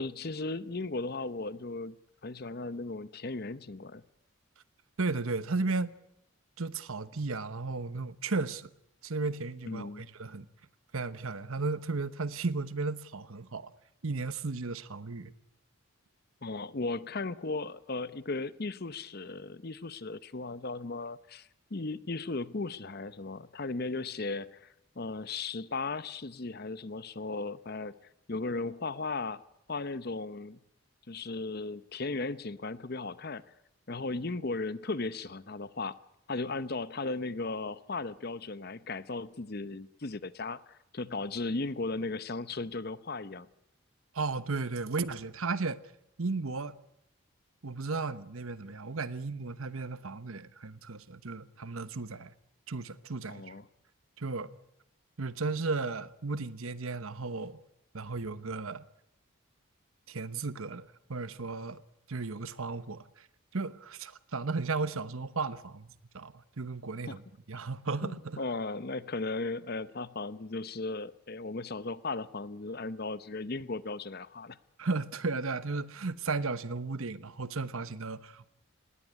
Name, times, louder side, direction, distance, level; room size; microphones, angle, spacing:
voice 1, 0.0-2.0 2.2-4.0 9.7-10.1 16.4-27.9 28.3-29.4 29.7-30.6 31.1-33.4 33.9-36.0 36.3-43.5 53.3-53.6 67.1-67.2 68.0-74.6, left 3 dB, 45° left, 0.8 m, -36 dB
voice 2, 5.0-5.9 6.6-8.7 9.0-10.4 10.9-13.7 14.0-15.3 44.1-45.8 46.2-46.8 47.6-52.3 52.7-53.5 54.2-54.5 55.2-57.6 57.9-58.8 60.1-61.8 62.1-63.0 63.5-65.9 66.1-67.2 67.5-68.4 74.8-78.5, right 3 dB, 75° right, 1.0 m, -34 dB
20.0 x 17.5 x 9.8 m
head